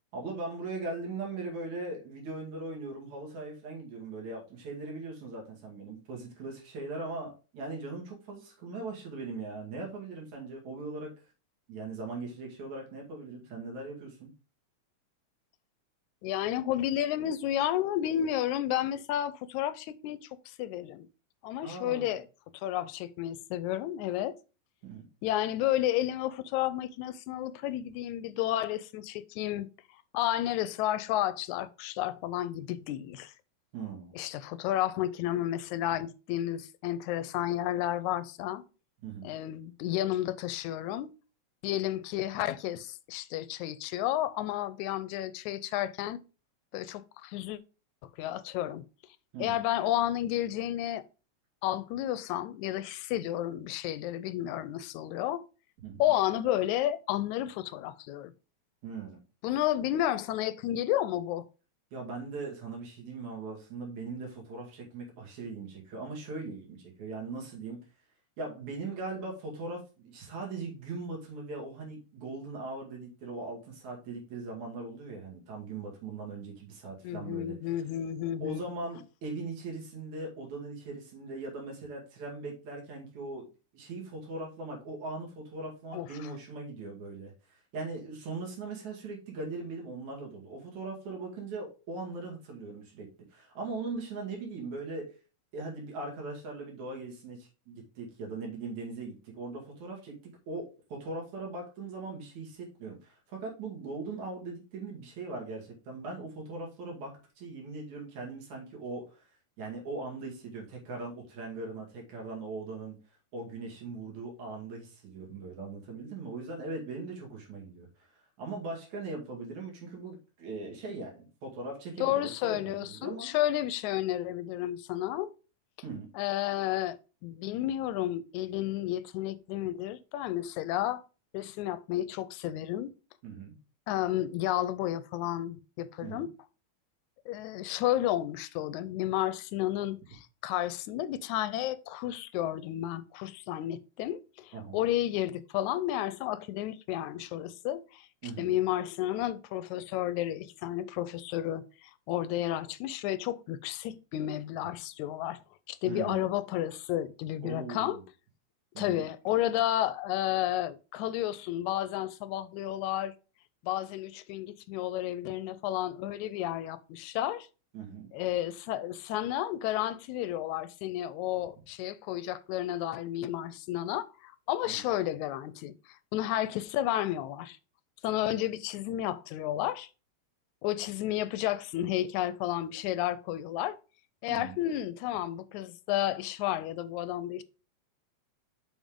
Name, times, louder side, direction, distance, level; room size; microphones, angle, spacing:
voice 1, 0.1-11.1 11.7-14.3 21.6-22.1 24.8-25.1 33.7-34.1 39.0-39.4 49.3-49.6 55.8-56.1 58.8-59.2 61.9-67.8 68.4-77.7 78.4-95.1 95.5-109.3 109.6-113.0 113.3-117.9 118.4-123.3 125.8-126.1 133.2-133.6 136.0-136.3 144.5-144.8 148.2-148.5 155.9-156.2 157.4-158.0 158.7-159.0 167.7-168.1 174.7-174.8 178.3-178.4 184.3-184.6, right 3 dB, 80° right, 3.7 m, -40 dB
voice 2, 16.2-21.1 21.4-22.3 22.5-24.3 25.2-29.7 30.1-33.3 34.1-38.7 39.2-41.1 41.6-46.2 46.7-47.6 48.2-48.9 49.4-51.0 51.6-55.4 56.0-58.3 59.4-61.4 77.0-78.7 85.9-86.3 122.0-125.3 126.1-127.0 127.2-131.0 131.3-132.9 133.9-136.3 137.3-148.1 148.4-155.4 155.7-158.0 158.8-163.2 163.6-167.5 168.1-177.6 178.0-179.9 180.6-183.8 184.2-187.4, left 13 dB, 85° left, 2.0 m, -31 dB
7.2 x 5.3 x 3.7 m
omnidirectional pair, 3.3 m